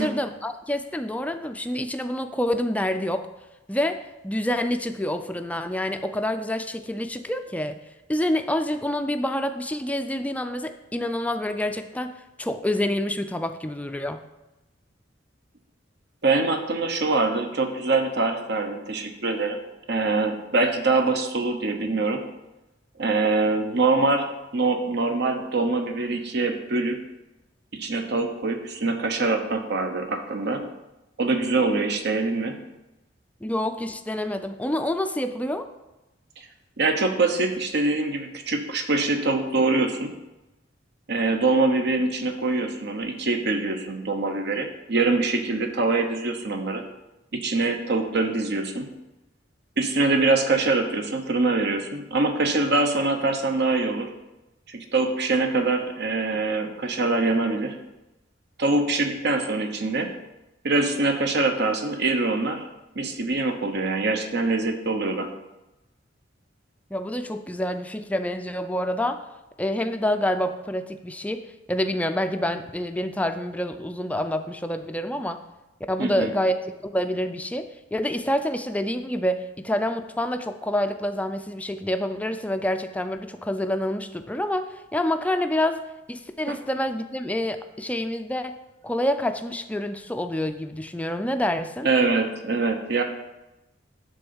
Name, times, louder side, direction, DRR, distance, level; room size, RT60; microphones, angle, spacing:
voice 1, 0.0-3.3 3.7-4.0 4.2-7.8 8.1-14.2 33.4-35.7 66.9-69.3 69.6-71.4 71.7-75.4 75.9-76.6 76.8-85.8 86.1-88.6 88.8-91.9, left 1 dB, 10° left, 8 dB, 0.4 m, -27 dB
voice 2, 16.2-19.6 19.9-22.2 23.0-27.0 27.7-30.7 31.2-32.6 36.8-40.1 41.1-46.8 47.3-48.9 49.8-54.1 54.7-57.7 58.6-60.1 60.6-62.7 62.9-65.3 76.0-76.3 86.5-86.6 91.8-93.0, right 3 dB, 60° right, 6 dB, 1.0 m, -24 dB
10.5 x 3.8 x 7.0 m, 0.99 s
head